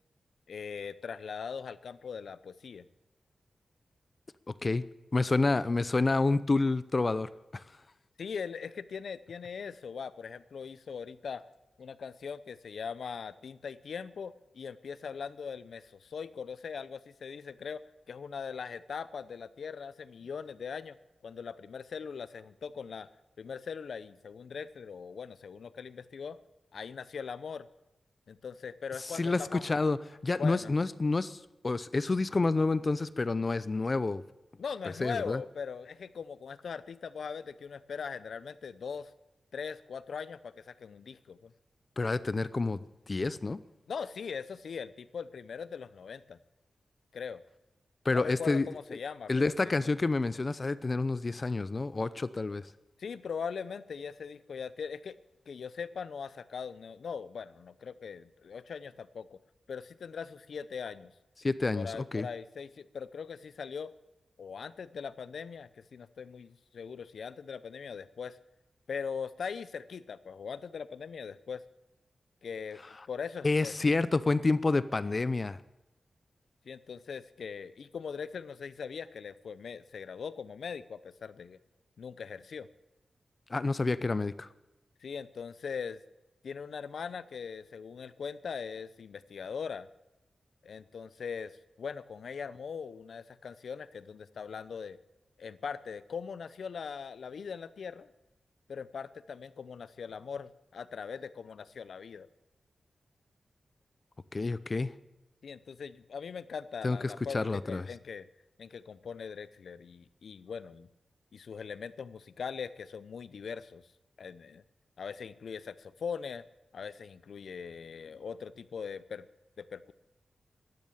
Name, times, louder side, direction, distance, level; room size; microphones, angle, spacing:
voice 1, 0.5-2.9 8.2-11.4 11.8-17.8 18.1-21.0 21.2-23.1 23.4-26.4 26.7-27.7 28.3-29.7 30.4-30.7 34.6-39.1 39.5-41.5 43.9-46.4 47.1-47.4 48.1-49.8 53.0-55.2 55.5-59.4 59.7-61.1 61.7-63.9 64.4-68.4 68.9-71.6 72.4-73.8 76.6-81.6 82.0-82.7 85.0-86.0 86.4-89.9 90.6-95.0 95.4-98.1 98.7-102.3 105.4-108.3 108.6-110.9 111.3-113.8 114.2-114.6 115.0-116.4 116.7-119.3 119.6-119.9, left 6 dB, 80° left, 0.7 m, -41 dB
voice 2, 5.1-7.6 29.1-34.2 35.0-35.4 42.0-43.6 48.0-48.7 49.3-52.7 61.4-62.3 73.4-75.6 83.5-84.5 104.3-104.9 106.8-107.9, left 3 dB, 40° left, 0.6 m, -29 dB
12.0 x 10.5 x 8.5 m
cardioid pair, 70°, 0 cm